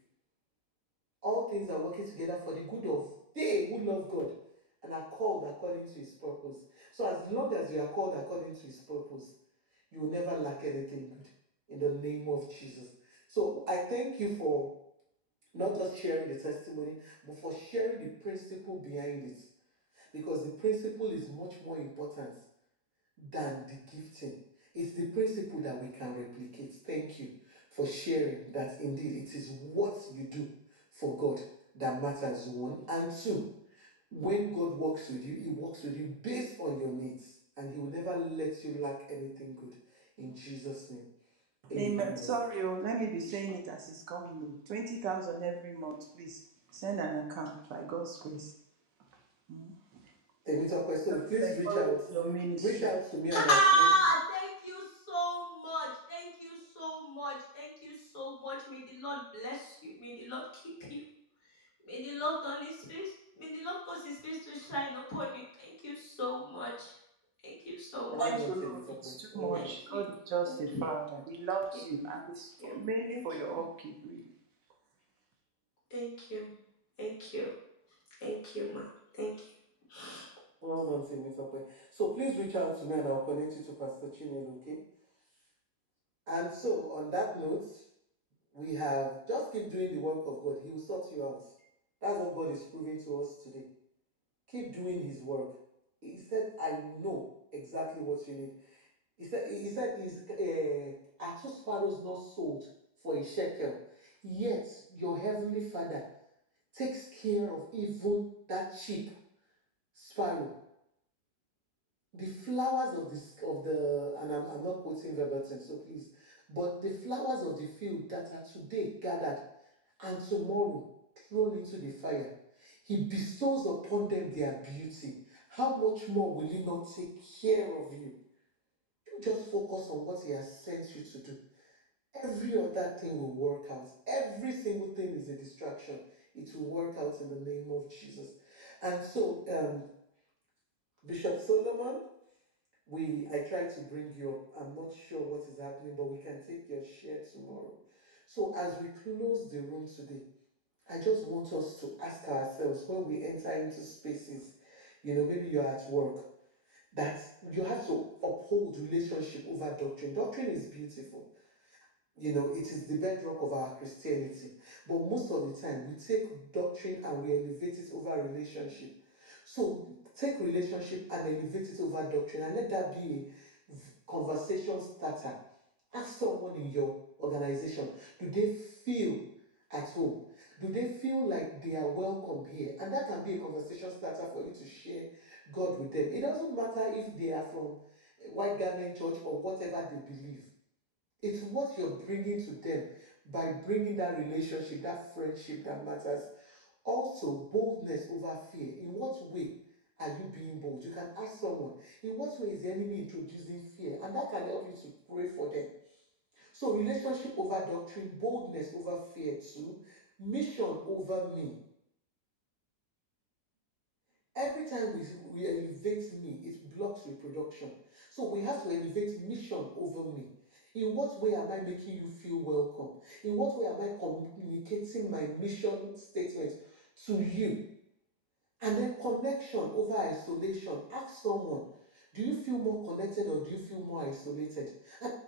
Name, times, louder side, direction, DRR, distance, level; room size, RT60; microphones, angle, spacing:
voice 1, 1.2-3.1 3.3-4.3 4.8-9.3 9.9-11.2 11.7-14.7 15.5-19.3 20.1-22.3 23.2-24.4 24.7-30.5 30.9-31.4 31.7-33.5 33.8-39.7 40.2-41.0 41.7-42.3 50.4-52.0 52.6-53.6 68.1-68.8 69.0-69.7 80.6-84.8 86.3-87.8 88.5-91.4 92.0-93.6 94.5-95.5 96.0-98.5 99.2-102.7 103.0-103.8 104.0-106.0 106.7-109.0 110.0-110.5 112.1-119.4 120.0-120.8 121.3-122.3 122.6-128.1 129.1-131.4 132.1-136.0 136.3-139.9 141.0-142.1 142.9-147.7 148.3-150.2 150.9-156.1 156.9-161.2 162.2-168.9 169.2-175.3 175.9-176.9 177.2-179.3 179.7-180.2 180.6-187.7 188.2-190.4 191.2-199.5 200.0-205.7 206.4-211.5 214.3-220.3 220.7-227.6 228.6-231.6 231.9-235.1, right 1 dB, 50° right, -5 dB, 1.5 m, -35 dB
voice 2, 41.7-46.4 46.7-48.5 49.5-50.1 51.4-52.9 68.1-74.3, right 5 dB, 75° right, 3 dB, 1.3 m, -36 dB
voice 3, 53.3-60.4 60.9-61.0 61.8-66.9 67.4-68.3 69.5-70.0 70.4-70.9 72.6-72.7 73.1-73.2 75.9-76.5 77.0-77.5 78.2-78.9 79.2-79.3 79.9-80.3, right 1 dB, 60° left, -6 dB, 2.0 m, -34 dB
5.0 x 2.4 x 3.9 m, 0.75 s
omnidirectional pair, 2.0 m